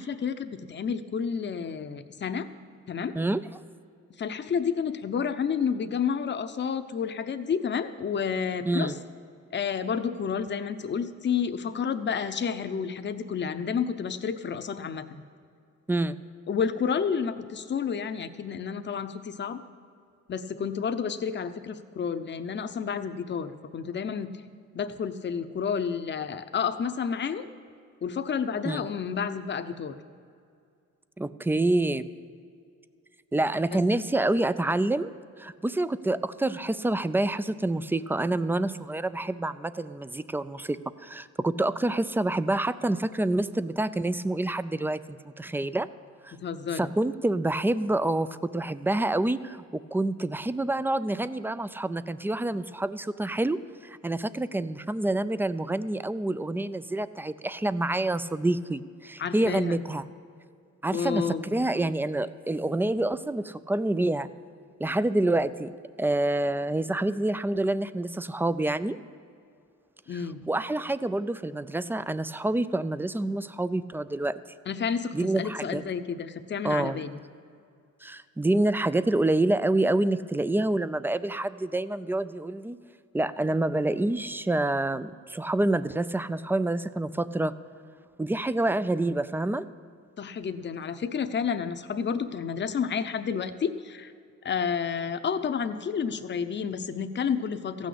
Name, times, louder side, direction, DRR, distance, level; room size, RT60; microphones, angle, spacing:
voice 1, 0.0-2.5 2.9-3.1 4.2-8.9 9.5-15.2 16.5-19.6 20.3-24.3 24.7-27.5 28.0-29.9 33.7-33.8 46.4-46.9 59.2-59.8 60.9-61.5 70.1-70.4 74.7-77.2 90.2-94.1 94.4-97.9, left 6 dB, 35° left, 9 dB, 0.8 m, -30 dB
voice 2, 31.2-32.1 33.3-35.1 35.4-45.9 46.2-46.3 46.7-53.6 53.8-60.0 60.8-64.3 64.8-65.7 66.0-69.0 70.5-74.4 75.1-75.8 76.6-77.0 78.0-82.8 83.1-87.5 88.2-89.6, right 2 dB, 5° right, 14 dB, 0.4 m, -27 dB
15.0 x 6.3 x 8.4 m, 2.4 s
cardioid pair, 90°, 30 cm